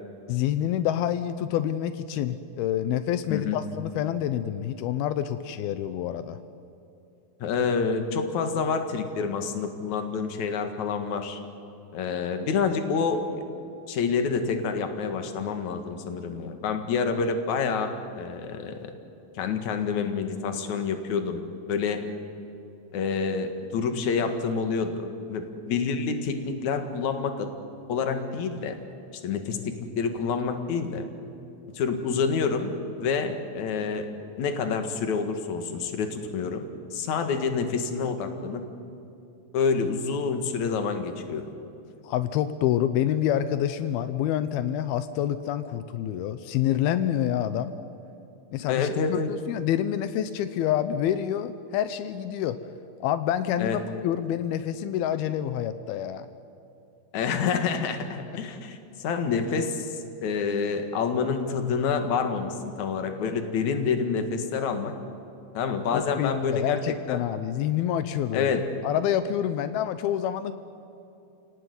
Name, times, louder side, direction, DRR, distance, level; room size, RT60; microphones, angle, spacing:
voice 1, 0.3-6.4 42.0-47.7 48.5-52.6 53.0-56.3 57.3-57.4 65.9-68.5 68.8-70.5, left 10 dB, 85° left, 12 dB, 2.7 m, -27 dB
voice 2, 7.4-11.4 11.9-13.4 13.9-17.9 18.2-18.9 19.4-21.4 21.7-22.1 22.9-27.5 27.9-28.8 29.1-31.0 31.7-34.1 34.4-36.6 36.9-38.7 39.5-41.4 47.6-47.7 48.7-49.3 53.6-53.8 57.1-64.9 65.5-66.8 67.1-67.2 68.3-68.7, left 5 dB, 55° left, 7 dB, 2.9 m, -28 dB
29.5 x 18.0 x 9.6 m, 2.7 s
omnidirectional pair, 4.3 m